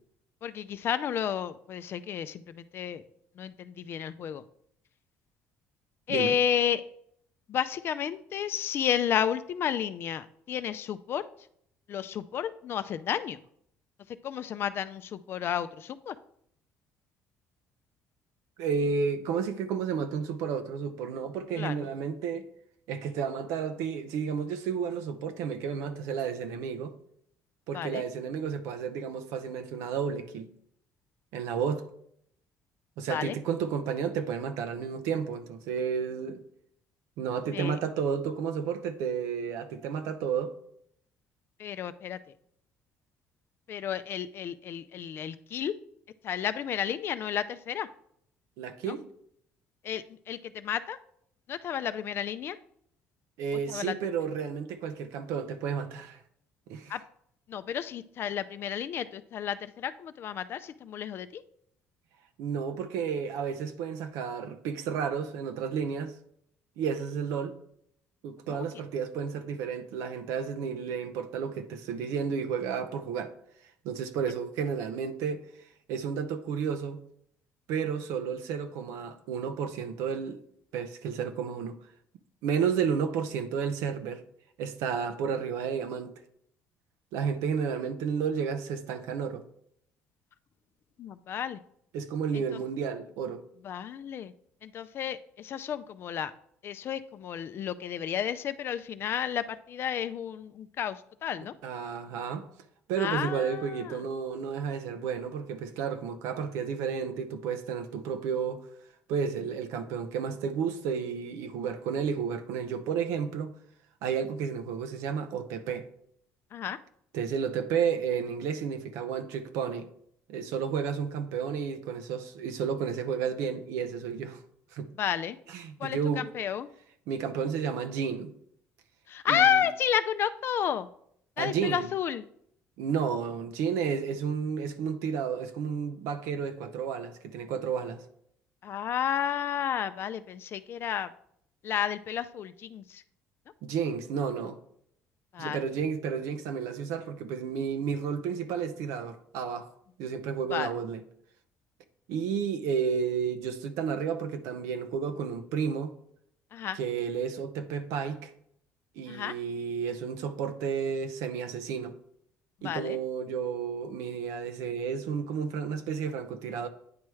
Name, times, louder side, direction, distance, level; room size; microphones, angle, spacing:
voice 1, 0.4-3.0 3.4-4.4 6.1-6.8 7.5-11.2 11.9-13.4 14.2-15.7 16.1-16.2 21.6-21.9 27.7-28.0 33.1-33.3 37.5-37.8 41.6-42.2 43.7-45.7 46.2-47.9 49.8-51.0 51.5-52.6 53.7-53.9 56.9-57.0 57.5-61.4 91.0-91.6 93.7-94.3 94.6-95.2 95.4-96.3 96.6-99.4 99.7-101.0 101.2-101.5 103.0-103.6 116.5-116.8 125.0-125.4 125.8-126.0 126.3-126.7 129.1-130.9 131.4-132.2 138.6-141.1 141.6-142.8 145.3-145.6 150.5-150.7 156.5-156.8 159.1-159.3 162.6-163.0, left 9 dB, 50° left, 0.4 m, -31 dB
voice 2, 18.6-22.5 22.9-27.0 27.7-30.5 31.3-31.9 33.0-36.4 37.2-40.5 48.6-49.0 53.4-56.2 56.7-57.0 62.4-66.1 66.8-67.5 68.2-73.3 73.8-75.4 75.9-77.0 77.7-80.4 80.7-81.8 82.4-84.2 84.6-86.1 87.1-89.4 91.9-93.4 101.4-102.5 102.9-108.7 109.1-113.5 114.0-115.9 117.1-119.9 120.3-124.4 124.7-124.9 125.5-126.3 127.1-128.3 129.3-129.6 131.4-131.9 132.8-138.0 143.6-144.6 145.4-149.7 150.0-151.0 152.1-155.9 156.7-158.3 159.0-162.0 162.6-166.7, right 6 dB, 85° right, 0.7 m, -32 dB
9.4 x 3.1 x 4.7 m
cardioid pair, 105°, 5 cm